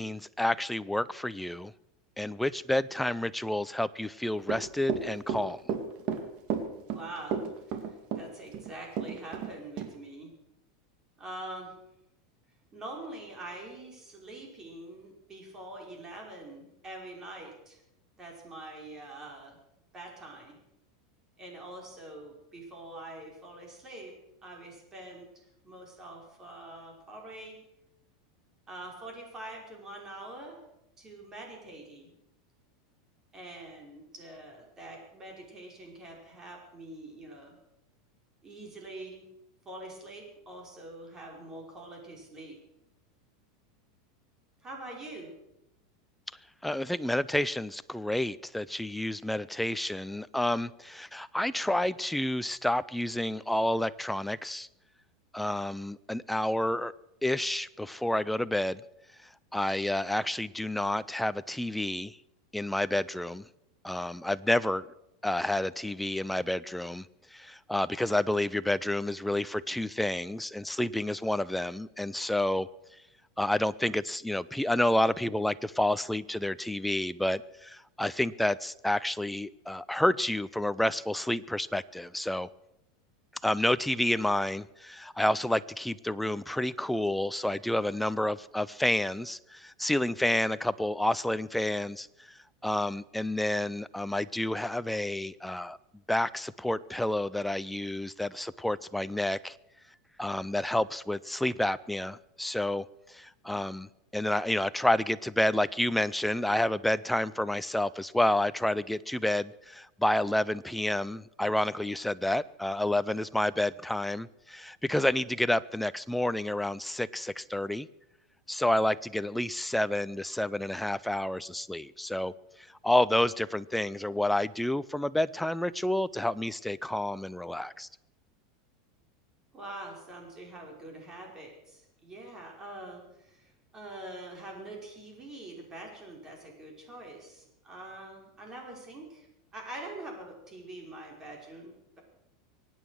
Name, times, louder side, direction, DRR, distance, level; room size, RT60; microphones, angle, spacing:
voice 1, 0.0-1.7 2.2-5.6 46.6-54.7 55.3-56.9 57.2-58.8 59.5-62.2 62.5-63.4 63.8-64.9 65.2-72.7 73.4-82.5 83.4-92.4 92.6-95.8 96.1-99.6 100.2-103.9 104.1-117.9 118.5-122.3 122.6-127.9, left 1 dB, 5° left, 15 dB, 0.5 m, -29 dB
Run / Walk footsteps, 4.4-9.5 9.8-9.9, right 7 dB, 45° right, 2.3 m, -32 dB
voice 2, 6.9-7.4 7.7-10.3 11.2-11.7 12.7-17.8 18.2-19.6 19.9-20.6 21.4-24.1 24.4-25.3 25.6-27.6 28.7-30.6 31.0-32.2 33.3-37.6 38.4-39.2 39.7-42.6 44.6-45.3 129.5-139.3 139.5-142.0, right 2 dB, 20° right, 0 dB, 5.3 m, -45 dB
24.0 x 9.2 x 6.3 m, 0.84 s
supercardioid pair, 135°, 2 cm